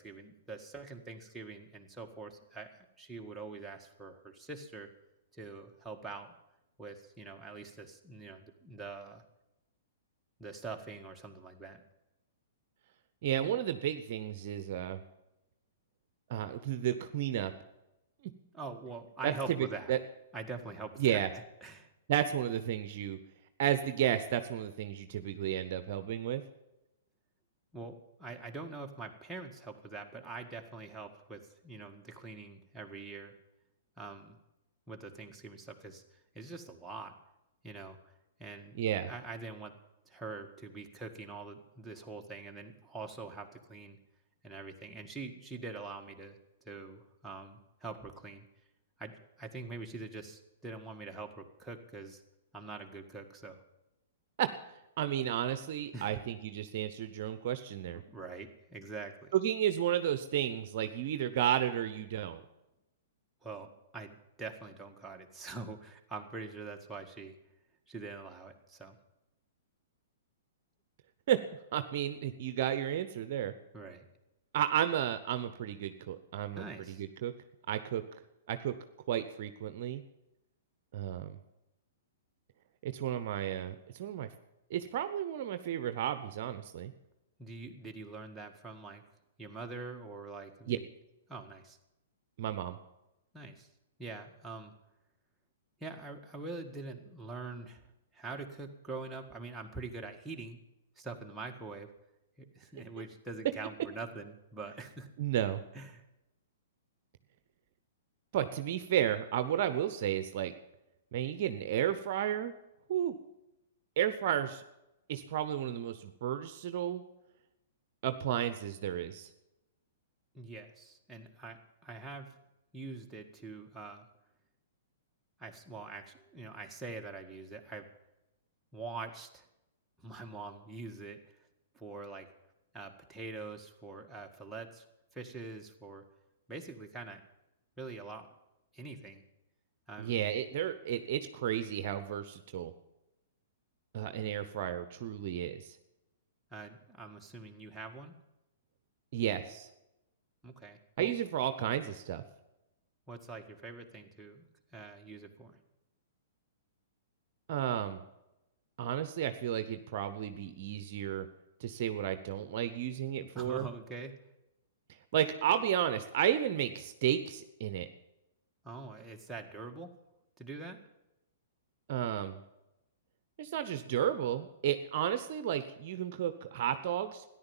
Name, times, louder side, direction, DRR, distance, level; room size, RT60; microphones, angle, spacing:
voice 1, 0.0-4.9 5.3-6.4 6.8-9.2 10.4-11.8 18.5-19.9 20.3-21.9 27.7-33.4 34.0-34.4 34.9-37.1 37.6-38.0 38.4-39.8 40.1-44.0 44.4-46.4 46.6-48.4 49.0-52.2 52.5-53.6 55.9-56.2 57.9-59.3 63.4-67.4 67.9-69.0 73.7-74.1 76.5-77.0 87.4-89.0 89.4-90.8 91.3-91.8 93.3-93.7 94.0-94.7 95.8-100.6 101.0-101.9 102.4-105.1 105.7-106.0 120.3-122.4 122.7-124.1 125.4-127.9 128.7-129.4 130.0-131.4 131.7-132.3 132.7-134.9 135.1-136.0 136.5-137.2 137.8-138.3 138.7-139.2 139.9-140.2 146.5-148.1 150.4-151.2 153.1-154.5 154.7-155.6 163.3-164.1 168.6-169.9 170.4-170.8, right 3 dB, 10° right, 0 dB, 1.8 m, -45 dB
voice 2, 13.2-15.0 16.3-17.5 19.2-19.3 19.6-20.0 21.0-21.3 22.1-23.2 23.6-26.4 38.8-39.1 54.4-54.5 55.0-58.0 59.3-62.4 71.3-71.4 71.7-73.5 74.5-77.3 77.7-78.0 78.5-78.7 79.1-80.0 80.9-81.4 82.8-84.3 84.7-86.9 90.7-90.8 92.4-92.8 105.2-105.6 108.3-110.5 111.1-112.5 112.9-113.1 114.0-114.6 115.1-117.0 118.0-119.3 140.0-142.7 143.9-145.8 149.1-149.7 151.0-152.2 157.5-158.0 158.8-161.3 161.6-163.7 165.1-167.9 171.9-172.4 173.4-177.2, right 11 dB, 55° right, 10 dB, 0.9 m, -32 dB
13.5 x 11.0 x 7.3 m, 0.91 s
hypercardioid pair, 120°, 0 cm